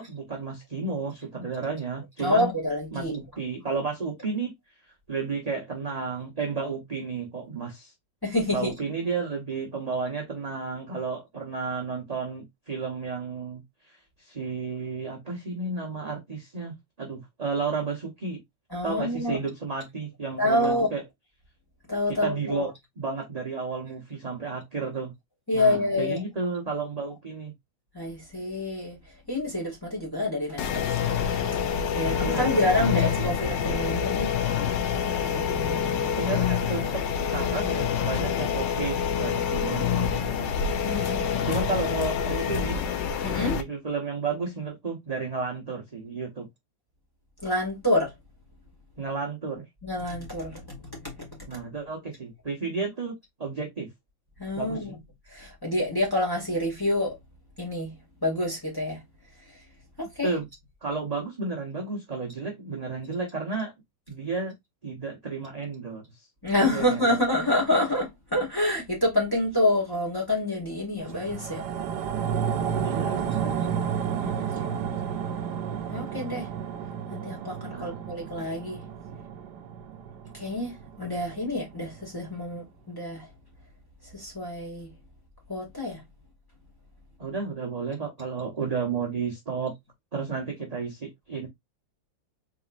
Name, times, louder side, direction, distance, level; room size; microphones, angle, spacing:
voice 1, 0.0-2.5 2.9-4.5 5.1-7.9 8.5-18.4 18.8-21.0 22.1-25.1 25.5-27.5 32.2-33.3 35.9-37.0 37.3-40.5 41.5-42.8 43.5-46.5 49.0-49.6 51.5-53.9 54.5-54.8 60.2-60.4 60.8-63.7 64.1-64.5 64.8-66.0 66.6-67.1 72.8-75.2 77.7-78.0 87.2-89.7 90.1-91.5, right 4 dB, 25° right, 0.9 m, -32 dB
voice 2, 2.2-3.1 8.2-8.7 18.7-19.4 20.4-20.9 21.9-22.7 25.5-26.2 27.9-29.0 29.3-30.9 31.2-31.4 31.8-34.3 34.9-35.9 40.8-41.6 43.2-43.6 47.4-48.1 49.8-50.8 51.0-51.3 54.4-54.9 55.3-57.2 57.6-57.9 58.2-59.0 60.0-60.3 66.4-71.6 74.2-74.3 74.6-74.8 75.9-76.5 77.1-78.8 80.3-83.3 84.1-84.9 85.5-86.0, left 1 dB, 10° left, 2.1 m, -27 dB
sound 1, 30.6-43.6, left 7 dB, 75° left, 1.3 m, -27 dB
sound 2, 71.0-81.6 82.0-82.1, right 8 dB, 70° right, 1.2 m, -31 dB
4.1 x 4.0 x 2.5 m
omnidirectional pair, 2.1 m